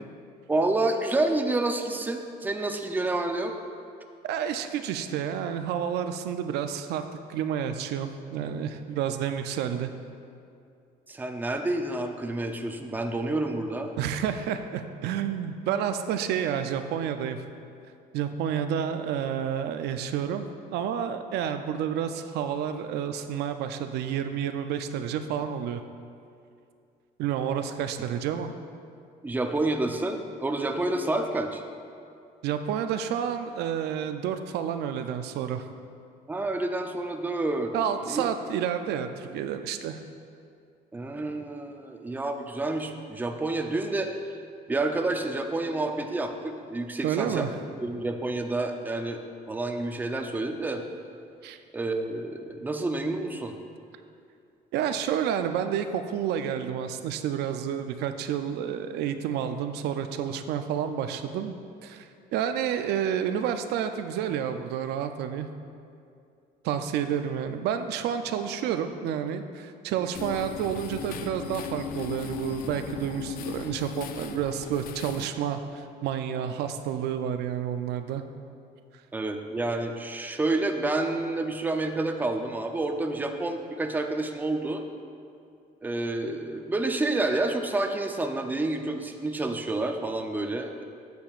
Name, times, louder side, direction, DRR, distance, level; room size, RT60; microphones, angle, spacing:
voice 1, 0.5-3.5 11.1-14.0 29.2-31.6 36.3-37.7 38.1-38.3 40.9-44.3 44.7-47.5 47.8-50.8 51.7-53.5 79.1-84.8 85.8-90.8, right 2 dB, 10° right, 5 dB, 0.5 m, -29 dB
voice 2, 4.2-9.9 14.0-17.4 18.1-20.4 20.7-25.8 27.2-28.5 32.4-35.7 37.7-40.0 47.0-47.5 51.4-51.6 54.7-61.5 61.8-65.5 66.6-78.2, right 8 dB, 80° right, 8 dB, 0.4 m, -30 dB
sound 1, 70.1-75.3, left 8 dB, 60° left, 0.5 m, -37 dB
10.5 x 6.9 x 2.4 m, 2.5 s
cardioid pair, 110°, 17 cm